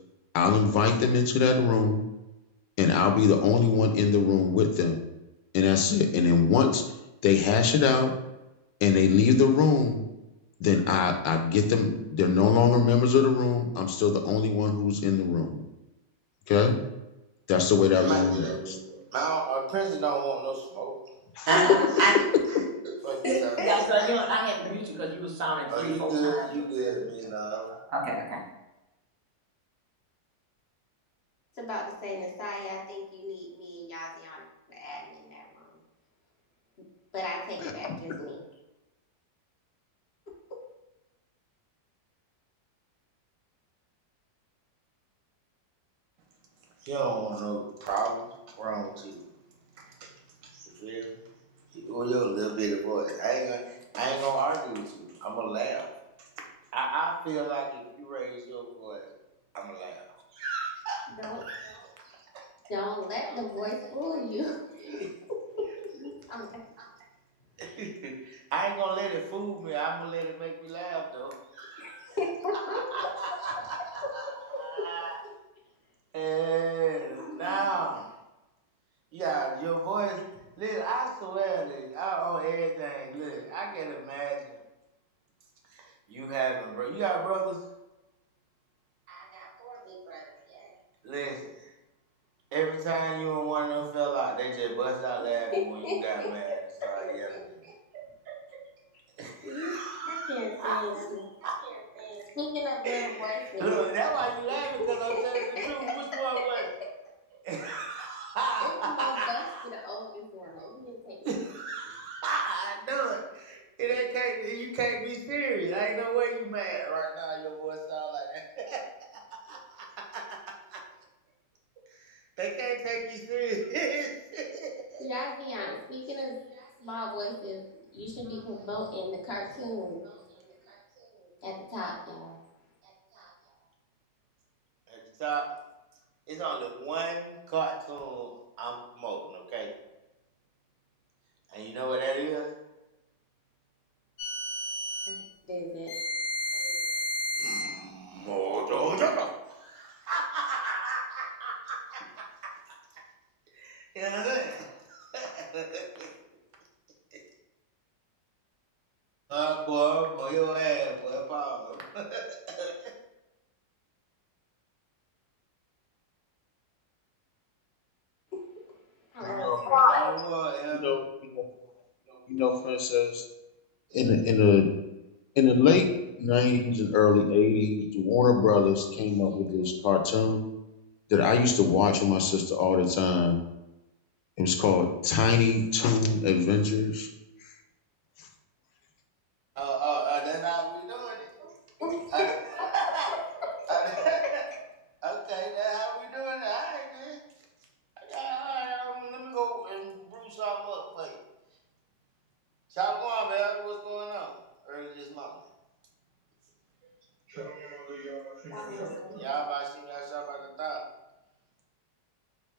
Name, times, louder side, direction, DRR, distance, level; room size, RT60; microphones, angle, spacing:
voice 1, 0.3-2.0 2.8-5.0 5.5-6.8 7.2-8.1 8.8-10.0 10.6-15.6 16.5-16.8 17.5-18.7 21.4-21.5 37.6-37.7 169.2-170.1 170.7-171.4 172.3-173.2 173.9-174.7 175.4-175.9 176.2-180.4 181.1-183.4 184.4-187.1, left 6 dB, 85° left, 5 dB, 1.3 m, -23 dB
voice 2, 17.9-20.9 21.9-24.6 25.7-27.8 46.8-49.2 49.8-50.1 50.4-51.1 51.7-55.9 56.7-59.1 59.5-61.1 61.4-62.5 63.2-63.7 64.0-64.2 64.8-65.1 66.0-66.2 66.8-66.9 67.6-72.2 72.5-75.2 76.1-78.1 79.1-80.2 80.6-84.6 85.7-87.6 89.1-90.7 91.0-91.6 92.5-98.6 99.2-100.3 100.6-101.1 101.4-102.3 102.8-105.4 105.7-106.6 107.4-109.7 110.6-110.7 111.2-118.8 119.1-120.4 120.7-120.8 121.9-125.1 130.4-131.3 132.8-133.3 134.9-135.5 136.3-139.7 141.5-142.5 146.5-147.0 147.4-152.8 153.6-156.1 157.1-157.2 159.3-162.9 169.2-169.5 169.9-170.9 172.1-172.2 172.7-172.8 173.9-174.6 175.4-175.8 176.3-176.7 177.1-177.8 178.3-179.1 179.3-179.4 189.6-191.6 192.1-193.1 193.7-194.4 195.0-197.2 198.0-201.2 202.7-204.3 204.6-205.4 207.3-210.8, right 5 dB, 80° right, 1 dB, 1.5 m, -33 dB
voice 3, 21.5-22.1 23.2-23.4 23.6-26.4 26.8-26.9 27.9-28.4, right 2 dB, 55° right, -1 dB, 1.2 m, -27 dB
voice 4, 23.2-24.3 31.6-35.8 37.1-38.4 61.2-61.4 62.7-64.6 64.9-66.6 67.6-67.8 71.8-73.1 74.5-74.9 77.1-77.7 95.5-96.3 99.4-99.7 100.0-101.2 102.4-103.9 104.5-106.0 106.5-106.6 108.6-109.4 109.7-111.3 125.0-126.4 126.8-127.6 127.9-130.0 131.4-132.4 145.1-145.2 145.5-145.9 168.3-168.4 169.1-170.0 191.8-192.3 192.6-193.5 208.5-209.3, left 1 dB, 45° left, -2 dB, 1.0 m, -35 dB
sound 1, 144.2-145.2 145.9-147.7, left 1 dB, 70° left, 1.4 m, -31 dB
3.3 x 3.3 x 4.3 m, 0.95 s
omnidirectional pair, 1.9 m